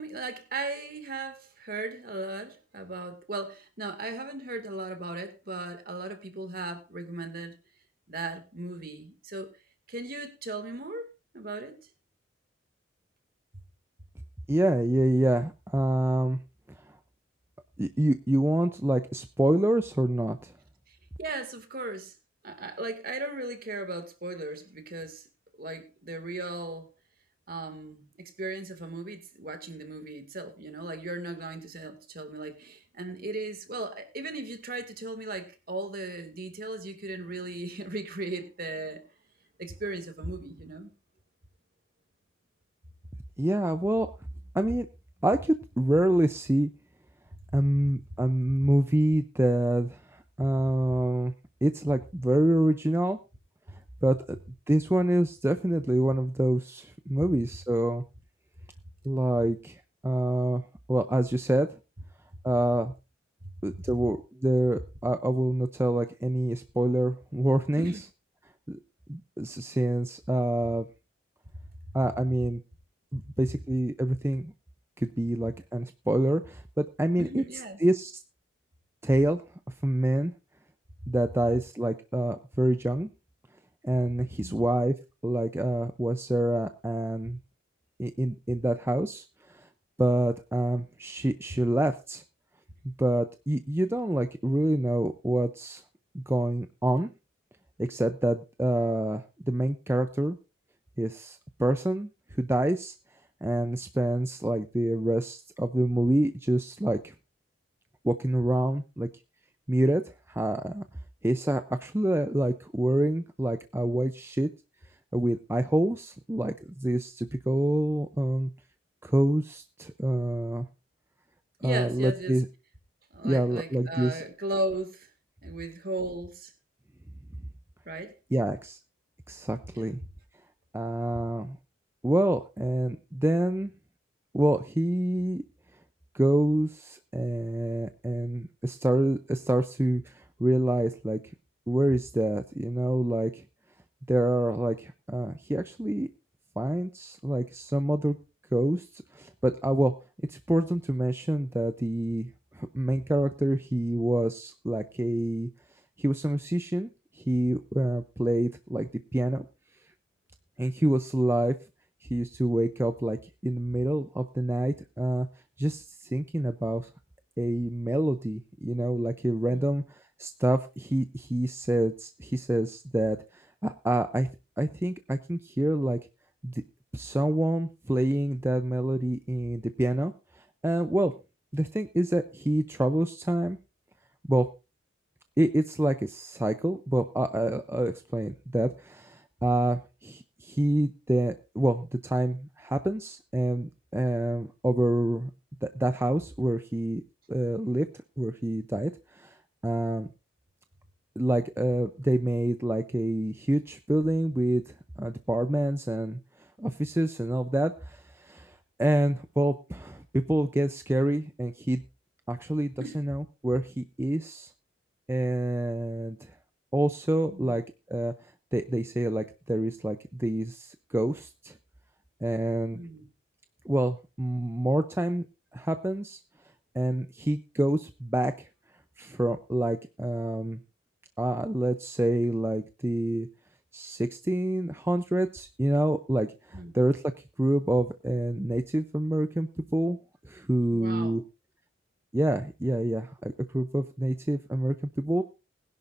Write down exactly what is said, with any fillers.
Like I have heard a lot about, well, no, I haven't heard a lot about it, but a lot of people have recommended that movie. So can you tell me more about it? Yeah, yeah, yeah. Um, y- you you want like spoilers or not? Yes, of course. I, I, like I don't really care about spoilers because like the real um experience of a movie, it's watching the movie itself, you know, like you're not going to tell, to tell me like, and it is, well, even if you try to tell me like all the details, you couldn't really recreate the experience of a movie, you know. Yeah, well, I mean, I could rarely see um, a movie that um, it's like very original, but uh, this one is definitely one of those movies. So, like, uh, well, as you said, uh, there were there. I, I will not tell like any spoiler warnings s- since uh, Uh, I mean, basically everything could be like an spoiler, but I mean, it's Yes. this tale of a man that dies like uh, very young, and his wife like uh, was Sarah, and i- in in that house, but um, she she left, but you, you don't like really know what's going on, except that uh, the main character is a person who dies and spends like the rest of the movie just like walking around like muted. Uh, he's uh, actually like wearing like a white sheet with eye holes, like this typical um, coast. Uh, uh, Yes, yes, like yes. this, yeah, Like li- like like this. uh clothes with holes, right? Yeah, ex- exactly. Uh, well, and then, well, he goes uh, and start starts to realize like where is that? You know, like there are like uh, he actually finds like some other ghosts, but uh, well, it's important to mention that the main character he was like a he was a musician. He uh, played like the piano and he was alive. He used to wake up like in the middle of the night, uh, just thinking about a melody, you know, like a random stuff. He he says he says that uh, uh, I I think I can hear like the, someone playing that melody in the piano. Uh, well, the thing is that he travels time. Well, it, it's like a cycle. Well, I, I, I'll explain that uh he, he the well the time happens and um over th- that house where he uh, lived where he died, um like uh they made like a huge building with uh, departments and offices and all of that, and well, people get scary and he actually doesn't know where he is. And also like uh they, they say like there is like this ghost, and Mhm. well, more time happens and he goes back from like um uh let's say like the sixteen hundreds, you know, like there's like a group of uh, Native American people who, Wow. yeah, yeah, yeah, a, a group of Native American people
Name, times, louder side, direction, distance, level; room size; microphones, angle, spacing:
voice 1, 0.0-7.6 8.1-9.5 9.9-11.1 11.3-11.8 20.9-22.1 22.4-25.3 25.6-26.9 27.5-39.0 39.6-40.9 47.5-47.9 63.9-64.0 67.8-68.0 77.2-77.8 84.4-84.7 121.6-122.4 123.1-125.1 125.4-126.5 127.9-128.1 129.7-129.9 169.5-169.8 212.8-213.0 217.3-217.6 222.7-223.1 236.5-236.7 240.7-241.2, right 2 dB, 45° right, 2.2 m, -37 dB
voice 2, 14.5-16.4 17.8-20.5 43.4-44.1 44.5-44.9 45.2-46.7 47.5-51.3 51.6-53.2 54.0-54.2 54.7-58.0 59.0-60.6 60.9-61.7 62.4-62.9 63.6-67.9 68.7-68.8 69.1-70.9 71.9-72.6 73.1-74.5 75.0-77.4 77.8-78.1 79.0-79.4 79.8-80.3 81.1-83.1 83.8-84.9 85.2-87.4 88.0-89.7 90.0-92.2 93.0-95.8 96.1-97.1 97.8-100.4 101.0-102.1 102.4-102.9 103.4-107.1 108.0-109.1 109.7-110.0 110.3-110.8 111.2-114.5 115.1-118.5 119.0-120.6 121.6-122.4 123.2-124.2 128.3-128.8 129.3-130.0 130.7-131.6 132.0-133.7 134.3-135.4 136.1-141.2 141.7-143.4 144.1-146.1 146.6-148.2 148.5-149.9 150.3-152.3 152.5-155.5 156.0-159.4 160.6-161.5 162.0-163.2 163.4-165.3 165.6-166.9 167.4-174.3 174.6-176.0 176.4-176.6 176.9-181.1 181.5-183.6 184.3-184.5 185.4-195.3 195.6-197.0 197.3-197.9 198.2-199.4 199.6-200.1 201.2-206.2 206.6-211.8 212.3-214.5 215.1-216.3 216.7-218.1 218.5-221.5 222.2-222.8 223.6-225.3 225.5-226.2 226.7-228.5 229.0-230.6 231.2-233.3 233.7-237.0 237.4-240.0 240.2-241.2 242.1-245.2, right 1 dB, 10° right, 0.5 m, -27 dB
20.5 x 11.0 x 2.6 m
head